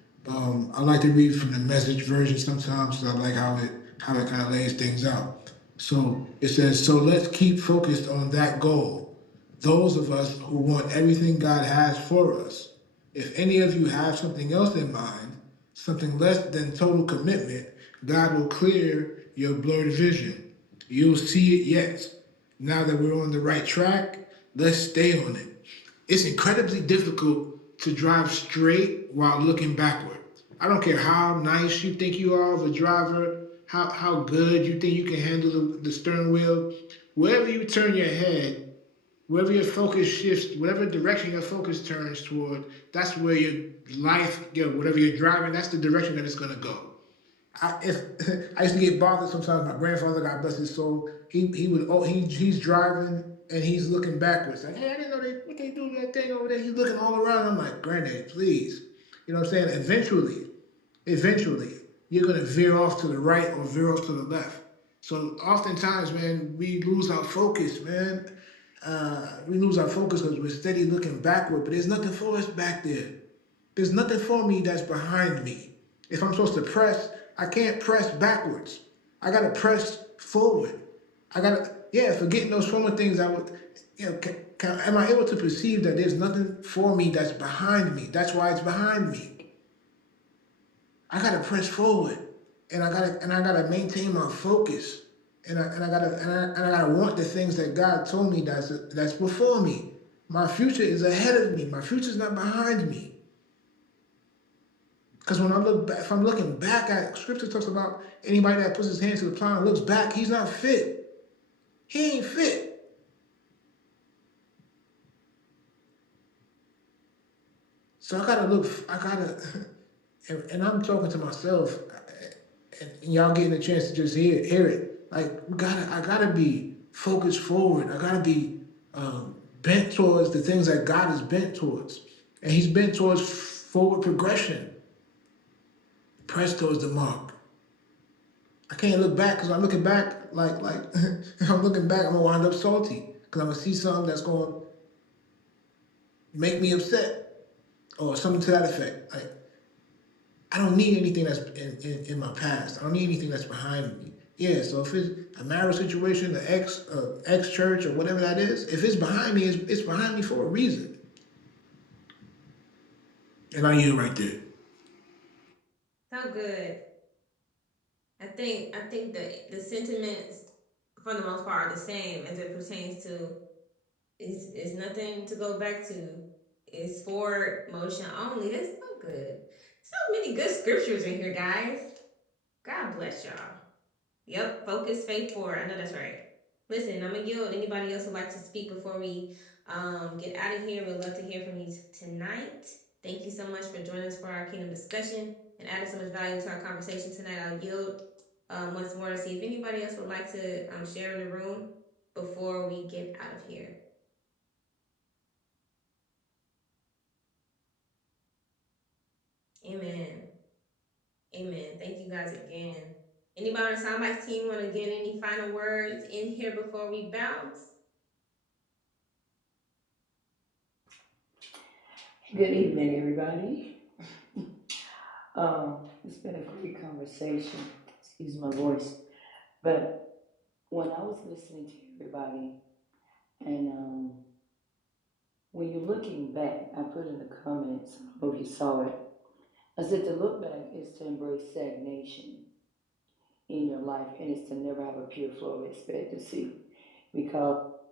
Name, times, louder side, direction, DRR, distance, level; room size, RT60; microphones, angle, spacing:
voice 1, 0.2-3.7 4.0-5.3 5.8-9.0 9.6-12.7 13.1-15.3 15.8-19.1 19.4-20.4 20.9-22.1 22.6-24.0 24.5-25.8 26.1-27.4 27.8-30.2 30.6-33.3 33.7-36.8 37.2-38.6 39.3-43.6 43.9-46.9 47.5-51.0 51.3-53.2 53.5-58.8 59.3-60.4 61.1-61.7 62.1-64.6 65.0-68.6 68.8-73.1 73.8-75.7 76.1-78.8 79.2-80.7 81.3-81.6 81.9-83.4 84.0-84.3 84.6-89.3 91.1-92.2 92.7-95.0 95.4-99.8 100.3-103.1 105.3-107.9 108.2-110.9 111.9-112.6 118.0-119.6 120.2-122.3 122.7-124.8 125.1-126.6 126.9-128.5 128.9-129.4 129.6-132.0 132.4-134.7 136.3-137.2 138.7-143.0 143.3-144.6 146.3-147.1 148.0-149.3 150.5-154.1 154.4-160.9 163.5-164.4, left 3 dB, 50° left, 6 dB, 0.4 m, -25 dB
voice 2, 166.1-166.7 168.2-170.2 171.0-173.3 174.2-176.2 176.7-181.8 182.6-183.6 184.3-186.1 186.7-192.7 193.0-195.3 195.6-197.9 198.5-201.6 202.1-203.7 209.6-210.3 211.3-212.9 213.4-217.5, equal, 5° right, -5 dB, 1.3 m, -34 dB
voice 3, 221.4-227.7 228.0-229.9 230.7-232.5 233.4-234.2 235.5-239.0 239.8-242.4 243.5-247.5, right 2 dB, 20° right, -2 dB, 0.4 m, -33 dB
6.4 x 2.9 x 2.7 m, 0.73 s
head